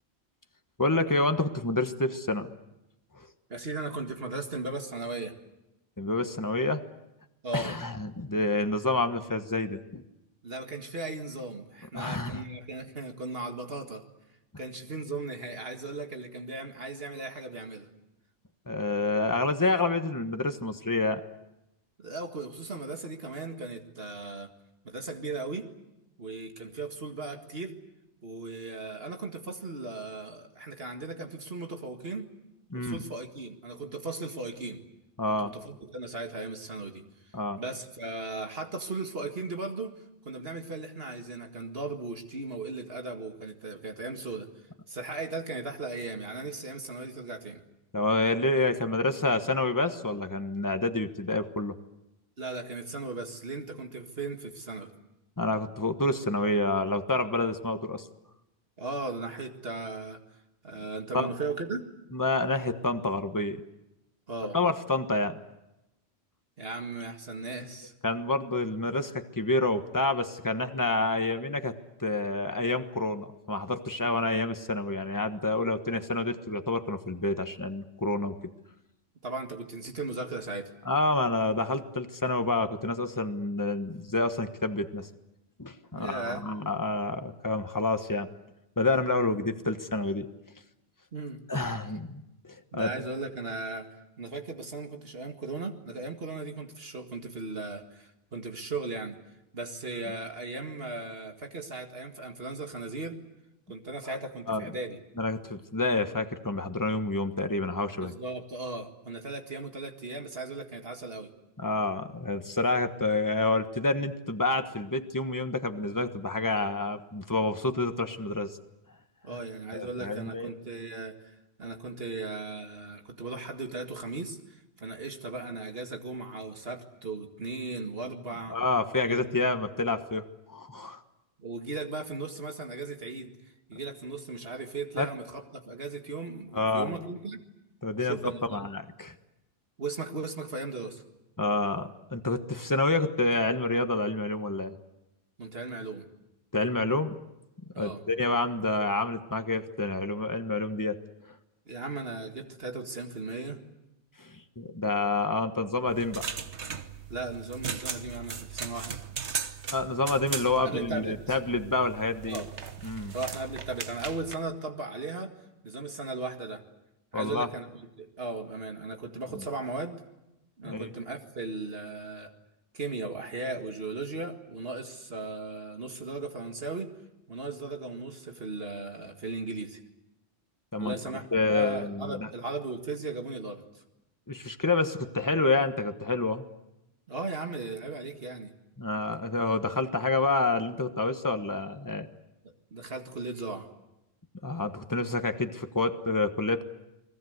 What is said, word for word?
بقول لك ايه، هو انت كنت في مدرسة ايه في الثانوي؟ يا سيدي انا كنت في مدرسه امبابه الثانويه. الباب الثانوية. اه. ده النظام عامل فيها ازاي ده؟ لا، ما كانش فيها اي نظام. احنا كنا كنا كنا على البطاطا. ما كانش فيه نظام نهائي. عايز اقول لك اللي كان بيعمل عايز يعمل اي حاجه بيعملها. آه، اغلب زي اغلبية المدارس المصرية. لا، وك- وخصوصا المدرسه دي كمان كانت آه، مدرسه كبيره قوي. وكان فيها فصول بقى كتير. وانا كنت في فصل، آه، احنا كان عندنا كان في فصول متفوقين وفصول امم. فائقين. انا كنت في فصل الفائقين. كنت اه. متفوق انا ساعتها ايام الثانوي دي. اه. بس فحتى فصول الفائقين دي برضو كنا بنعمل فيها اللي احنا عايزينها. كان ضرب وشتيمه وقله ادب، وكانت كانت ايام سودة. بس الحقيقه ده كانت احلى ايام. يعني انا نفسي ايام الثانويه دي ترجع تاني. هو ليه كان مدرسة ثانوي بس ولا كان اعدادي وابتدائي كله؟ لا لا، كانت ثانوي بس. ليه انت كنت فين في في ثانوي؟ انا كنت في قطور الثانوية، لو تعرف بلد اسمها قطور اصلا. اه، ناحيه آه آه انت منوفيه طن... وكده. ما ناحية طنطا غربية. اه. طبعا في طنطا يعني. يا عم احسن ناس. كان برضو المدرسة كانت كبيرة وبتاع، بس كان احنا أيامينا كانت آه، أيام كورونا، فما حضرتش أوي أنا أيام الثانوي، يعني عدى أولى وتانية ثانوي دول يعتبر كانوا في البيت عشان كورونا وكده. طبعا انت كنت نسيت المذاكره ساعتها. اه، ما أنا دخلت تالتة ثانوي بقى، كنت ناس أصلا إزاي أصلا الكتاب بيتنسى. آه. ياه. آه. آه. كان خلاص يعني. بدأنا من الأول وجديد في تالتة ثانوي دي. مم. لا، عايز اقول لك انا انا فاكر. بس انا ما كنتش ايام كورونا. انا ايام كورونا دي كنت في الشغل. كنت في ال... كنت في الشغل يعني. بس آه، ايام آه، فاكر ساعه ايام في انفلونزا الخنازير. كنت انا ساعتها كنت في آه. اعدادي. أنا كنت في ابتدائي، فاكر كانوا بيحضرونا يوم ويوم تقريبا، حاجة شبه كده. بالظبط. اه، كنا ثلاث ايام وثلاث ايام. بس عايز اقول لك كانت عسل قوي. اه، الصراحه كانت هو الابتداء ان انت تبقى قاعد في البيت يوم ويوم، ده كان بالنسبه لك تبقى حاجه، بتبقى مبسوط ان انت تروح المدرسه. اه، يعني عايز اقول لك انا فاهمني. كنت انا كنت كنت بروح حد وتلات وخميس. فانا قشطه بقى. انا اجازه جمعه وسبت واثنين واربع. اه، في اجازات ياما بتلعب فيهم. ويجي لك بقى في النص مثلا اجازه عيد. يجي لك في النص مش عارف ايه، تلاقيها هات. متخبطه في اجازه يوم في يومك اه، انت. طب الدنيا شكرا يا اتظبط معلم. معاك. واسمك واسمك في ايام دراسه. اه، انت كنت في ثانويه كنت علم رياضه ولا علم علوم ولا ايه؟ كنت علم علوم. كنت علم علوم. الدنيا اه. بقى عند عملت معاك ايه في علوم علم علوم ديت؟ يا عم انا جبت تلاتة وتسعين في المية. ده اه انت نظام قديم بقى. لا، نظام نظام قديم يا عم. أنا كنت سنه واحده. آه، نظام قديم اللي هو قبل قبل التابلت. التابلت بقى والحاجات دي. اه. امم. اه، احنا قبل التابلت. انا اول سنه اتطبق عليها نظام السنه الواحده ده. عايز اقول لك انا والله. كنت اه بامانه انا كنت باخد سبع مواد. انا كنت ايه. مقفل آه، كيمياء واحياء وجيولوجيا، وناقص آه، نص درجه فرنساوي، وناقص درجه ونص في ال- في الانجليزي. طب ما الله انت كنت يسامحهم بقى. العرب لا، العربي والفيزياء جابوني الارض. مش مشكلة، بس كنت حلو يعني، انت كنت حلو اهو. اه يا عم، عيب عليك يعني. آه، هو دخلت حاجة بقى اللي انت كنت عاوزها ولا ايه؟ دخلت كليه زراعه. آه، انت كنت نفسك اكيد في كوات كلية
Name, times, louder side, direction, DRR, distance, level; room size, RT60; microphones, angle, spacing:
voice 1, 0.8-2.5 6.0-6.8 7.5-10.0 11.9-12.4 18.7-21.2 32.7-33.0 35.2-35.5 37.3-37.6 47.9-51.7 55.4-58.0 61.1-61.3 62.1-63.6 64.5-65.4 68.0-71.7 72.0-78.4 80.9-85.1 85.6-88.3 88.8-90.3 91.5-92.2 92.5-92.9 104.5-104.7 105.2-108.1 111.6-118.5 119.7-120.5 128.5-131.0 135.0-135.1 136.5-137.0 137.8-138.2 138.5-139.1 141.4-144.8 146.5-147.2 147.8-151.0 154.2-156.2 159.7-162.4 162.8-163.1 167.1-167.5 170.6-170.9 180.7-180.9 181.3-182.3 184.3-186.4 188.8-192.1 194.4-196.6, left 2 dB, 20° left, 8 dB, 1.4 m, -28 dB
voice 2, 3.5-5.3 7.4-7.7 10.4-14.0 14.6-17.9 22.0-24.5 24.8-25.7 26.2-27.7 28.2-32.3 32.7-34.8 35.4-44.5 44.9-47.6 52.4-54.9 58.8-60.2 60.6-61.8 64.3-64.6 66.6-67.9 79.2-80.7 85.9-86.4 91.1-91.4 92.7-93.9 94.2-99.2 99.5-103.2 103.7-105.0 108.0-111.3 119.2-128.6 129.0-129.5 131.4-137.4 138.0-138.7 139.8-141.0 145.4-146.1 147.7-148.0 151.7-153.6 157.1-159.0 160.6-161.4 162.3-162.6 163.1-165.3 165.6-166.6 167.1-167.7 168.0-170.0 170.6-172.3 172.7-176.9 177.3-179.8 180.8-183.8 187.1-188.5 192.4-193.7, right 3 dB, 60° right, 4 dB, 2.2 m, -37 dB
sound 1, 155.9-164.4, right 6 dB, 85° right, 1.5 m, -38 dB
30.0 x 21.0 x 8.1 m, 0.91 s
omnidirectional pair, 1.1 m